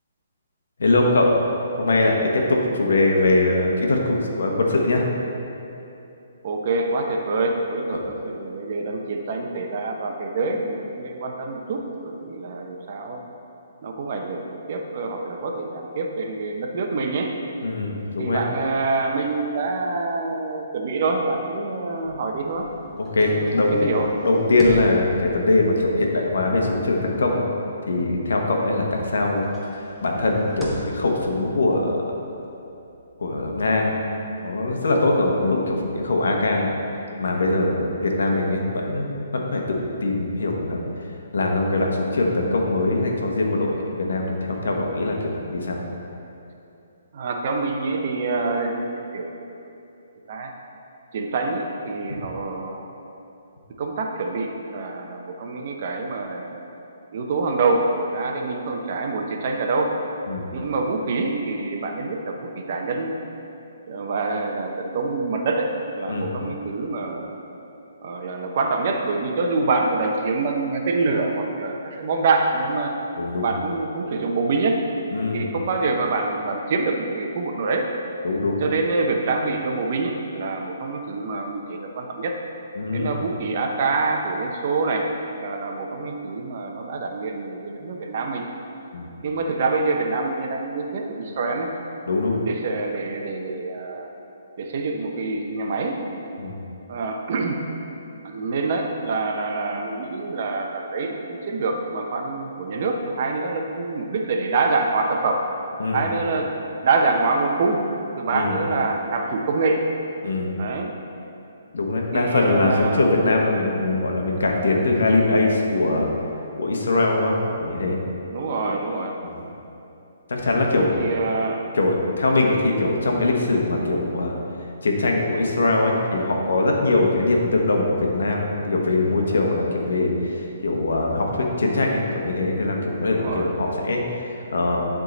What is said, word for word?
Hello cậu, hôm nay lại tiếp tục chủ đề về ờ, kỹ thuật công ờ, quân sự nhé. Ok, quá tuyệt vời. Kỹ thuật quân sự bây giờ đang chiến tranh xảy ra toàn thế giới, mình cũng nên quan tâm một chút, bởi vì là dù sao nó cũng ảnh hưởng trực tiếp ờ, hoặc là có thể gián tiếp đến cái đất nước mình ấy. Ừ, đúng Thì đấy. bạn ờ, mình đã chuẩn bị rồi, bạn cứ ờ, hỏi đi thôi, Ok, mình tìm đầu hiểu. đầu tiên là cái vấn đề mà kiểu hiện đại hóa về súng trường tấn công ấy. Thì theo cậu ấy là tại sao bản thân kiểu cái khẩu súng của của Nga nó rất là tốt rồi, nó đúng kiểu cái khẩu a ca ấy. Mà bây giờ Việt Nam mình ấy vẫn vẫn phải tự tìm hiểu là làm ra một cái loại súng trường tấn công mới dành cho riêng quân đội ấy. Việt Nam thì theo theo cậu nghĩ là kiểu vì sao? À, theo mình ấy thì ờ, như kiểu người ta chiến tranh ấy, thì nó cái công tác chuẩn bị là một trong những cái mà yếu tố hàng đầu. Thực ra thì mình không trái một chiến tranh cả đâu, Ừ, nhưng mà vũ khí thì bạn nên biết là vũ khí cá nhân ờ, và là tấn công mặt đất ấy, là một ừ, trong những thứ mà ờ, là là quan trọng nhất, bởi vì cho dù bạn có đánh chiếm bằng tên lửa hoặc là các cái bom đạn, nhưng mà đúng đúng. bạn không không sử dụng bộ binh ấy Ừ, thì không bao giờ mà bạn bạn chiếm được một cái khu vực nào đấy. đúng đúng. Cho nên ờ, việc trang bị cho bộ binh ấy là một trong những thứ mà mình thấy là quan trọng nhất. Nên là Ừ, vũ khí a ca của Liên Xô này là là một trong những thứ mà nó đã gắn liền với đất nước Việt Nam mình. ừ, Nhưng mà thực ra bây giờ Việt Nam mình đang liên kết với Israel ấy, đúng đúng. để sẽ- để để để à, để xây dựng một cái nhà máy. Ừ, À, nên đấy là là là mình nghĩ là là đấy là cái chiến lược mà khoan của nhà nước. Hai nữa là cái mục đích là để đa dạng hóa sản phẩm, hai ừ, nữa là đa dạng hóa nguồn cung, thứ ba ừ, nữa là làm chủ công nghệ. ừ, Đấy đúng đấy, đa thì phần là súng trường Việt à, Nam là mình gọi là mình cải tiến từ Guardian Ace của của Israel đúng không, kiểu như thế. đúng rồi, đúng rồi. Ừ. Chắc chắn là kiểu Thì à, kiểu theo mình ấy thì kiểu trong cái lịch sử mà kiểu ờ, chiến tranh của Israel ấy thì họ có rất nhiều cái điểm tương đồng của Việt Nam, kiểu về môi trường hoặc là kiểu về kiểu ờ, học thuyết chiến tranh ấy kiểu như thế, nên là kiểu đây là đúng rồi. kiểu họ sẽ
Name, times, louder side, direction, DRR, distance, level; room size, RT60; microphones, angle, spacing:
voice 1, 0.8-1.4 1.7-5.0 7.9-8.0 17.6-18.4 23.0-23.9 24.2-27.5 27.9-29.4 29.8-32.0 33.2-34.0 34.4-36.7 37.2-40.9 41.3-45.8 52.2-52.3 60.3-60.5 66.1-66.3 73.2-73.5 75.1-75.5 78.2-78.6 82.8-83.2 88.9-89.1 92.1-92.4 96.4-96.6 105.8-106.1 108.3-108.6 110.2-110.5 111.7-116.1 116.6-118.0 119.2-119.4 120.3-121.0 121.7-124.4 124.8-134.9, left 2 dB, 80° left, 1 dB, 1.2 m, -22 dB
voice 2, 6.4-13.2 13.8-17.3 18.2-22.7 23.3-24.1 47.1-49.4 50.3-50.5 51.1-52.9 53.8-56.6 57.1-60.0 60.5-63.1 63.9-67.4 68.0-72.9 73.4-74.8 75.3-77.9 78.6-82.4 82.9-85.1 85.3-88.4 89.2-91.7 92.4-94.1 94.6-96.0 96.9-97.6 98.2-105.4 105.9-106.5 106.8-107.8 108.2-109.8 110.6-110.9 112.1-113.0 118.3-119.1 121.0-121.7 133.1-133.5, right 3 dB, 50° right, 2 dB, 0.8 m, -26 dB
sound 1, 22.0-28.4 28.8-34.2, right 1 dB, ahead, 1.0 m, -41 dB
11.0 x 3.7 x 3.9 m, 2.8 s
hypercardioid pair, 155°, 0 cm